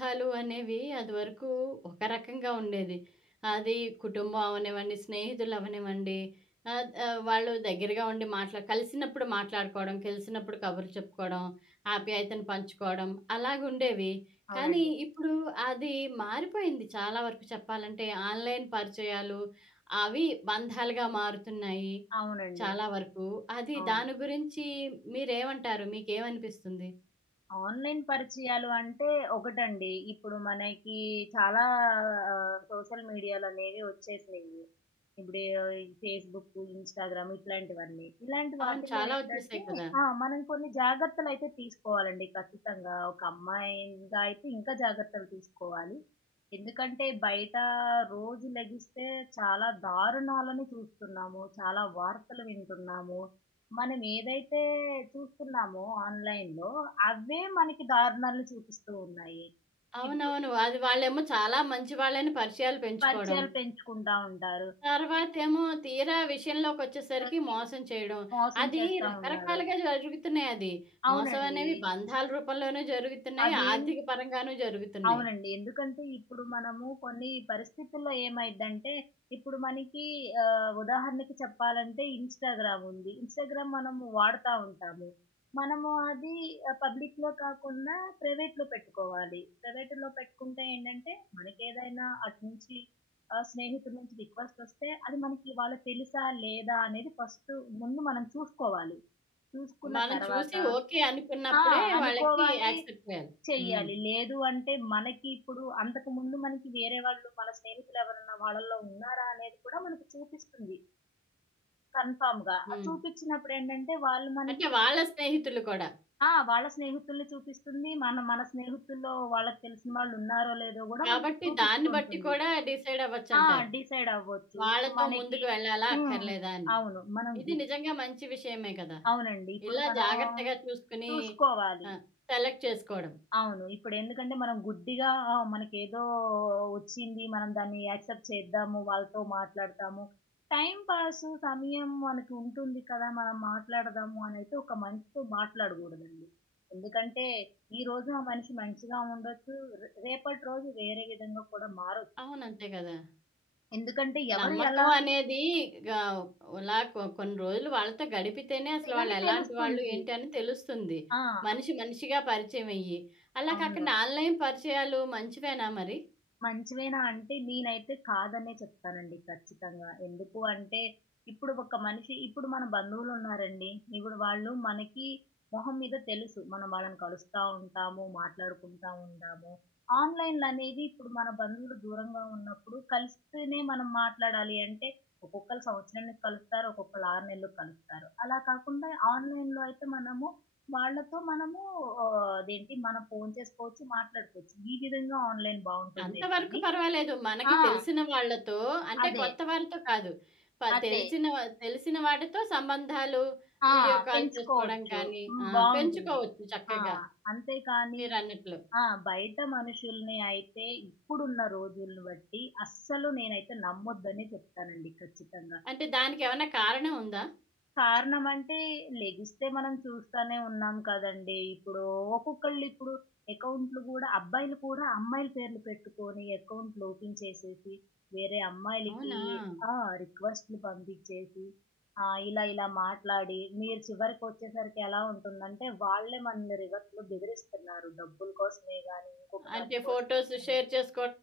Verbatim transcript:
Hall అనేవి అదివరకు ఒక రకంగా ఉండేది. అది కుటుంబం అవనివ్వండి, స్నేహితులు అవనివ్వండి, ఆహ్, ఆహ్, వాళ్ళు దగ్గరగా ఉండి మాట్లా కలిసినప్పుడు మాట్లాడుకోవడం, కలిసినప్పుడు కబుర్లు చెప్పుకోవడం, ఆప్యాయతను పంచుకోవడం అలాగుండేవి. కానీ అవునండి. ఇప్పుడు అది మారిపోయింది చాలా వరకు చెప్పాలంటే. ఆన్‌లైన్ పరిచయాలు అవి బంధాలుగా మారుతున్నాయి అవునండి. చాలా వరకు. అది అవును. దాని గురించి మీరేమంటారు? మీకేమనిపిస్తుంది? ఆన్‌లైన్ పరిచయాలు అంటే ఒకటండి. ఇప్పుడు మనకి చాలా ఆహ్, సోషల్ మీడియాలనేవి వచ్చేసినియి. ఇప్పుడు ఈ ఫేస్‌బుక్, ఇన్‌స్టాగ్రామ్ ఇట్లాంటివన్నీ. ఇలాంటి అవును. వాటిల్లో చాలా ఏంటంటే వచ్చేసాయి కదా! ఆ! మనం కొన్ని జాగ్రత్తలైతే తీసుకోవాలండి ఖచ్చితంగా. ఒక అమ్మాయిగా అయితే ఇంకా జాగ్రత్తలు తీసుకోవాలి. ఎందుకంటే బయట రోజు లెగిస్తే చాలా దారుణాలను చూస్తున్నాము. చాలా వార్తలు వింటున్నాము. మనం ఏదైతే చూస్తున్నామో ఆన్‌లైన్‌లో అవే మనకి దారుణాలను చూపిస్తూ ఉన్నాయి. ఇప్పుడు అవునవును. అది వాళ్ళేమో చాలా మంచి వాళ్ళని పరిచయాలు పెంచుకోవడం. పరిచయాలు పెంచుకుంటా ఉంటారు. తర్వాతేమో తీరా విషయంలోకొచ్చేసరికి సరికి మోసం చేయడం. మోసం అది చేస్తా ఉన్నారు. రకరకాలుగా జరుగుతున్నాయది. మోసం అవునండి. అనేవి బంధాల రూపంలోనూ జరుగుతున్నాయి. అది ఎన్ ఆర్థిక పరంగానూ జరుగుతున్నాయి. అవునండి. ఎందుకంటే ఇప్పుడు మనము కొన్ని పరిస్థితుల్లో ఏమైద్దంటే, ఇప్పుడు మనకి ఆహ్, ఉదాహరణకి చెప్పాలంటే ఇన్‌స్టాగ్రామ్ ఉంది. ఇన్‌స్టాగ్రామ్ మనము వాడుతా ఉంటాము. మనము అది ఆహ్, పబ్లిక్‌లో కాకుండా ప్రైవేట్‌లో పెట్టుకోవాలి. ప్రైవేట్‌లో పెట్టుకుంటే ఏంటంటే, మనకేదైనా అటు నుంచి ఆహ్, స్నేహితుల నుంచి రిక్వెస్ట్ వస్తే అది మనకి వాళ్ళకి తెలుసా? లేదా? అనేది ఫస్ట్ ముందు మనం చూసుకోవాలి. చూసుకున్న మనం తర్వాత చూసి ఓకే ఆ! అనుకున్నప్పుడే వాళ్ళకి అనుకోవాలి. యాక్సెప్ట్ చేయాలి. హ్మ్. చెయ్యాలి. లేదు అంటే మనకి ఇప్పుడు అంతకుముందు మనకి వేరే వాళ్ళు మన స్నేహితులు ఎవరన్నా వాళ్ళలో ఉన్నారా అనేది కూడా మనకు చూపిస్తుంది కన్ఫర్మ్‌గా. అది హ్మ్. చూపించినప్పుడేంటంటే వాళ్ళు అంటే మనకి వాళ్ళ స్నేహితులు కూడా. ఆ! వాళ్ళ స్నేహితుల్ని చూపిస్తుంది. మన మన స్నేహితుల్లో వాళ్ళకి తెలిసిన వాళ్ళు ఉన్నారో లేదో గూడా మనకి కాబట్టి చూపిస్తూ దాన్ని బట్టి ఉంటుంది. కూడా డిసైడ్ ఆ! అవ్వచ్చంటారు. డిసైడ్ అవ్వచ్చు. ఇప్పుడు వాళ్ళతో మనకి ముందుకు వెళ్ళాలా? హ్మ్. అక్కర్లేదా అని. అవును. మనం ఇది గుడ్ నిజంగా మంచి విషయమే కదా! అవునండి. ఇప్పుడు ఇలా మనం జాగ్రత్తగా చూసుకొని చూసుకోవాలి. ఆహ్, సెలెక్ట్ చేసుకోవడం. అవును. ఇప్పుడెందుకంటే మనం గుడ్డిగా ఆ! మనకేదో వచ్చింది. మనం దాన్ని యాక్సెప్ట్ చేద్దాము. వాళ్ళతో మాట్లాడతాము. టైమ్ పాసు సమయం మనకి ఉంటుంది కదా! మనం మాట్లాడదాము అనైతే ఒక మనిషితో మాట్లాడగూడదండి. ఎందుకంటే ఈరోజు ఆ మనిషి మంచిగా ఉండొచ్చు. రే రేపటి రోజు వేరే విధంగా కూడా మారొచ్చు. అవును. అంతే కదా! ఎందుకంటే ఎవరు నమ్మకం ఎలా అనేది గా అలా కొ కొన్ని రోజులు వాళ్ళతో గడిపితేనే అసలు వాళ్ళు గాని ఎలాంటి వాళ్ళు తెలుస్తుంది. ఏంటి అని తెలుస్తుంది. ఆ! మనిషి మనిషిగా పరిచయం అయ్యి. అలా అవును. కాకుండా ఆన్‌లైన్ పరిచయాలు మంచివేనా మరి? మంచివేనా అంటే నేనైతే కాదనే చెప్తానండి ఖచ్చితంగా. ఎందుకు అంటే ఇప్పుడు ఒక మనిషి ఇప్పుడు మన బంధువులున్నారండి. ఇప్పుడు వాళ్ళు మనకి మొహం మీద తెలుసు. మనం వాళ్ళని కలుస్తా ఉంటాము, మాట్లాడుకుంటా ఉంటాము. ఆన్‌లైన్‌లో అనేది ఇప్పుడు మన బంధువులు దూరంగా ఉన్నప్పుడు కలిస్తేనే మనం మాట్లాడాలి అంటే ఒక్కొక్కళ్ళు సంవత్సరానికి కలుస్తారు. ఒక్కొక్కళ్ళు ఆరు నెలలకు కలుస్తారు. అలా కాకుండా ఆన్‌లైన్‌లో అయితే మనము వాళ్ళతో మనము ఆహ్, అదేంటి మనం ఫోను చేసుకోవచ్చు, మాట్లాడుకోవచ్చు. ఈ విధంగా ఆన్‌లైన్ బావుంటుందే అంతవరకు కానీ పర్వాలేదు. మనకి ఆ! తెలిసిన వాళ్ళతో అంటే అదే. కొత్త వారితో కాదు. ప అదే. తెలిసిన తెలిసిన వాటితో సంబంధాలు ఆ! వీడియో కాల్ చేసుకోవడం పెంచుకోవచ్చు. కానీ హ్మ్. ఆ! బావుంటుంది. పెంచుకోవచ్చు ఆ! చక్కగా అంతేకాని మీరన్నట్లు. ఆ! బయట మనుషుల్ని అయితే ఇప్పుడున్న రోజులను బట్టి అస్సలు నేనైతే నమ్మొద్దనే చెప్తానండి ఖచ్చితంగా. అంటే దానికేమన్నా కారణం ఉందా? కారణం అంటే లెగిస్తే మనం చూస్తానే ఉన్నాం కదండీ! ఇప్పుడు ఒక్కొక్కళ్ళు ఇప్పుడు అకౌంట్‌లు గూడా అబ్బాయిలు కూడా అమ్మాయిల పేర్లు పెట్టుకొని అకౌంట్‌లు ఓపెన్ చేసేసి వేరే అమ్మాయిలకి అవునా? ఆ! రిక్వెస్ట్‌లు పంపించేసి ఆహ్, ఇలా ఇలా మాట్లాడి మీరు చివరికొచ్చేసరికి ఎలా ఉంటుందంటే వాళ్ళే మనల్ని రివర్స్‌లో బెదిరిస్తున్నారు. డబ్బుల కోసమే గాని ఇంకొక అంటే దాని కోసం ఫోటోస్ షేర్ చేసుకోవడం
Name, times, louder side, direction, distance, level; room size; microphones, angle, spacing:
voice 1, 0.0-3.0 3.4-6.3 6.6-11.5 11.8-14.2 14.5-19.5 19.9-22.0 22.6-26.9 38.6-39.9 59.9-63.5 64.8-68.3 68.6-70.8 71.1-75.2 99.8-102.7 103.1-103.3 103.6-103.9 112.7-112.9 114.5-115.9 121.0-123.6 124.6-126.7 127.3-129.0 129.6-131.3 131.9-132.0 132.3-133.2 152.2-153.0 154.3-161.0 161.4-163.0 163.3-166.0 196.0-200.1 200.6-203.4 203.7-207.0 208.0-208.6 215.6-217.3 228.9-229.6 239.5-241.1, equal, 5° right, 1.2 m, -33 dB
voice 2, 14.5-14.9 22.1-22.8 23.7-24.1 27.5-34.7 35.2-46.0 46.5-53.3 53.7-59.5 60.0-60.3 63.0-64.7 65.2-65.3 67.2-67.7 68.3-69.6 71.0-71.9 73.4-73.9 75.0-79.0 79.3-85.1 85.5-92.8 93.3-99.0 99.5-100.8 101.5-102.8 103.4-110.3 110.5-110.8 111.9-114.7 116.2-121.6 121.8-122.4 123.3-125.6 125.9-126.3 126.7-127.6 129.0-130.5 131.1-132.0 133.3-140.1 140.5-146.3 146.7-152.1 153.7-154.9 158.8-160.1 161.1-161.5 163.5-163.9 166.4-170.9 171.3-175.2 175.5-179.6 179.9-184.9 185.3-190.3 190.7-196.6 197.4-197.8 199.0-199.3 200.7-201.1 203.6-206.2 206.7-208.1 208.7-215.6 217.8-223.0 223.3-227.8 228.1-231.5 232.0-239.3 239.5-239.9 240.5-240.6, left 4 dB, 20° left, 0.6 m, -34 dB
7.2 x 4.0 x 5.1 m
head